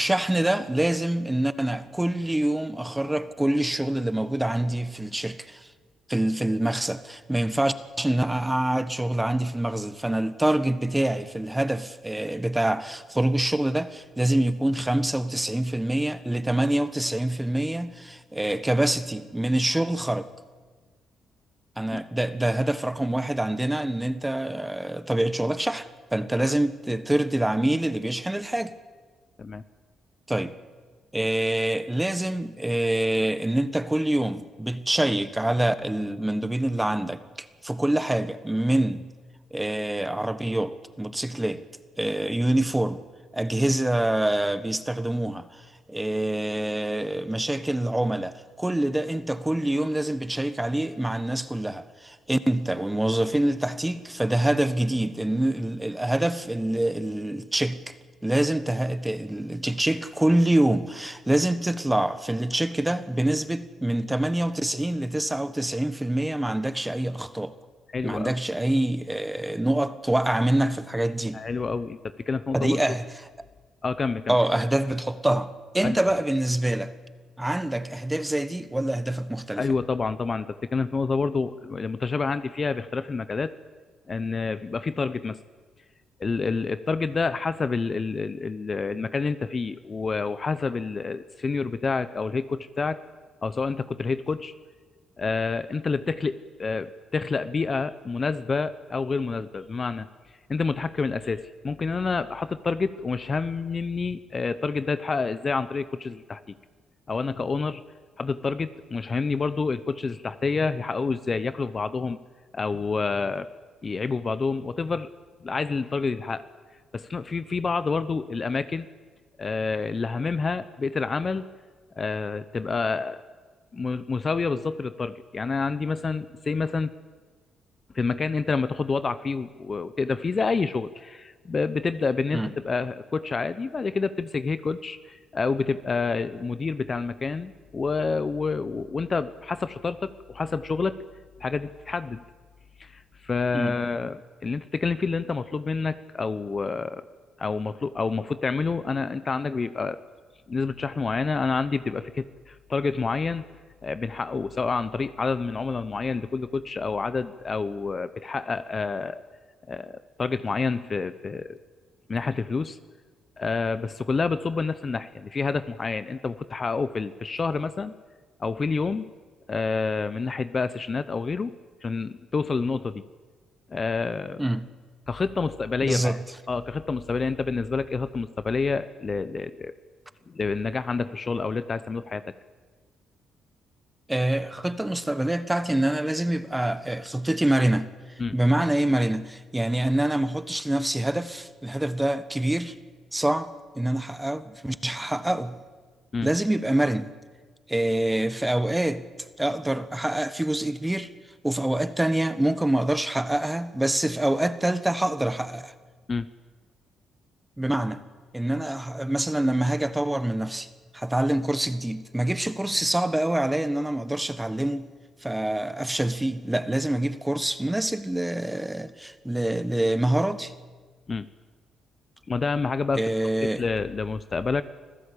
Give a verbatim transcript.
الشحن ده لازم ان انا كل يوم اخرج كل الشغل اللي موجود عندي في الشركه، في ال- في المخزن. ما ينفعش ان انا اقعد شغل عندي في المخزن. فانا التارجت بتاعي في الهدف آه، بتاع خروج الشغل ده لازم يكون خمسة وتسعين في المية ل ثمانية وتسعين في المية كباسيتي من الشغل خرج. انا ده ده هدف رقم واحد عندنا، ان انت آه، طبيعه شغلك شحن، فانت لازم ت- ترضي العميل اللي بيشحن الحاجه. تمام. طيب، آه لازم آه ان انت كل يوم بتشيك على المندوبين اللي عندك في كل حاجة، من آه عربيات، موتوسيكلات، آه يونيفورم، أجهزة بيستخدموها، آه مشاكل عملاء. كل ده انت كل يوم لازم بتشيك عليه مع الناس كلها، انت والموظفين اللي تحتيك. فده هدف جديد، ان ال- الهدف ال- التشيك. لازم ته- ت- تتشيك كل يوم. لازم تطلع في التشيك ده بنسبة من ثمانية وتسعين ل تسعة وتسعين في المية ما عندكش أي أخطاء، ما حلو قوي. عندكش أي آه، نقط توقع منك في الحاجات دي. حلو قوي، انت بتتكلم في نقطه فدي برضو. أه اه، كمل كمل. آه، أهداف بتحطها. أنت أي- بقى بالنسبة لك عندك أهداف زي دي ولا أهدافك مختلفة؟ ايوه طبعا طبعا، انت بتتكلم في نقطه برضو المتشابه عندي فيها باختلاف المجالات، ان بيبقى في تارجت مثلا. ال- ال- التارجت ده حسب ال- ال- ال- ال- المكان اللي انت فيه، و- وحسب ال- السينيور بتاعك او الهيد كوتش بتاعك، او سواء انت كنت الهيد كوتش. آه، انت اللي بتخلق آه، بتخلق بيئه مناسبه او غير مناسبه. بمعنى انت المتحكم الاساسي. ممكن ان انا احط التارجت ومش هممني آه، التارجت ده يتحقق ازاي عن طريق الكوتشز اللي تحتيك، او انا كاونر حاطط التارجت ومش هاممني برضو الكوتشز التحتيه يحققوه ازاي، ياكلوا في بعضهم او آه، يعيبوا في بعضهم، وات ايفر، عايز التارجت يتحقق. بس في في بعض برضو الاماكن آه، اللي هاممها بيئه العمل آه، تبقى م- مساويه بالظبط للتارجت. يعني انا عندي مثلا سي مثلا في المكان، انت لما تاخد وضعك فيه و- وتقدر فيه زي اي شغل، ب- بتبدا بان انت مم. تبقى كوتش عادي، بعد كده بتمسك هيد كوتش او بتبقى مدير بتاع المكان، و... و... وانت حسب شطارتك وحسب شغلك الحاجه دي بتتحدد. مم. فاللي انت بتتكلم فيه اللي انت مطلوب منك او او مطلوب او المفروض تعمله، انا انت عندك بيبقى نسبة شحن معينة، انا عندي بتبقى فكرة تارجت معين آه، بنحققه سواء عن طريق عدد من العملاء معين لكل كوتش، او عدد او آه، بتحقق آه، آه، تارجت معين في في من ناحية الفلوس. آه، بس كلها بتصب لنفس الناحية، يعني في هدف معين انت المفروض تحققه في ال- في الشهر مثلا او في اليوم، آه، من ناحية بقى سيشنات او غيره عشان توصل للنقطة دي. آه، مم. كخطه مستقبليه بقى. بالظبط. اه كخطه مستقبليه، انت بالنسبه لك ايه الخطه المستقبليه ل... ل... ل... للنجاح عندك في الشغل او اللي انت عايز تعمله في حياتك؟ آه، الخطة المستقبلية بتاعتي إن أنا لازم يبقى آه، خطتي مرنة. امم. بمعنى إيه مرنة؟ يعني إن أنا ما أحطش لنفسي هدف، الهدف ده كبير صعب إن أنا أحققه فمش هحققه. امم. لازم يبقى مرن. آه، في أوقات أقدر أحقق فيه جزء كبير، وفي أوقات تانية ممكن ما أقدرش أحققها، بس في أوقات تالتة هقدر أحققها. امم. بمعنى ان انا ه- مثلا لما هاجي اطور من نفسي هتعلم كورس جديد، ما اجيبش كورس صعب قوي عليا ان انا ما اقدرش اتعلمه فافشل فيه. لا، لازم اجيب كورس مناسب ل... ل... لمهاراتي. امم. ما ده اهم حاجه بقى في التخطيط آه، ل... لمستقبلك.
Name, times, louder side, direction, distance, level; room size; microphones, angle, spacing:
voice 1, 0.0-5.7 6.1-20.3 21.8-28.7 30.3-30.5 31.1-39.1 39.5-41.6 42.0-43.0 43.3-45.6 45.9-57.9 58.2-67.5 68.0-71.4 72.5-73.1 74.3-76.9 77.4-79.6 132.3-132.5 143.5-143.8 174.4-174.7 175.8-176.2 184.1-187.9 188.3-192.7 193.1-195.6 196.2-197.1 197.7-199.0 199.4-201.1 201.4-205.7 207.6-208.0 208.3-210.7 210.9-214.9 215.2-220.5 222.9-223.6, right 1 dB, 10° right, 1.2 m, -25 dB
voice 2, 67.9-68.4 71.3-72.8 73.8-74.4 75.8-76.1 79.6-83.5 84.1-85.4 86.2-93.0 93.4-94.5 95.2-100.1 100.5-106.4 107.1-107.8 108.2-112.2 112.5-113.5 113.8-115.1 115.4-116.5 116.9-118.9 119.4-121.4 122.0-123.2 123.7-126.9 127.9-141.0 141.4-142.2 142.8-147.0 147.4-150.0 150.5-153.4 153.8-159.2 159.7-161.6 162.1-162.8 163.4-167.9 168.4-169.0 169.5-171.6 171.8-173.0 173.7-174.5 175.1-176.2 176.5-179.7 180.3-182.3 188.2-188.4 196.1-196.3 206.1-206.3 221.1-221.3 222.3-223.1 223.4-224.6, left 4 dB, 35° left, 0.8 m, -28 dB
26.0 x 15.0 x 8.5 m
cardioid pair, 90°, 0 cm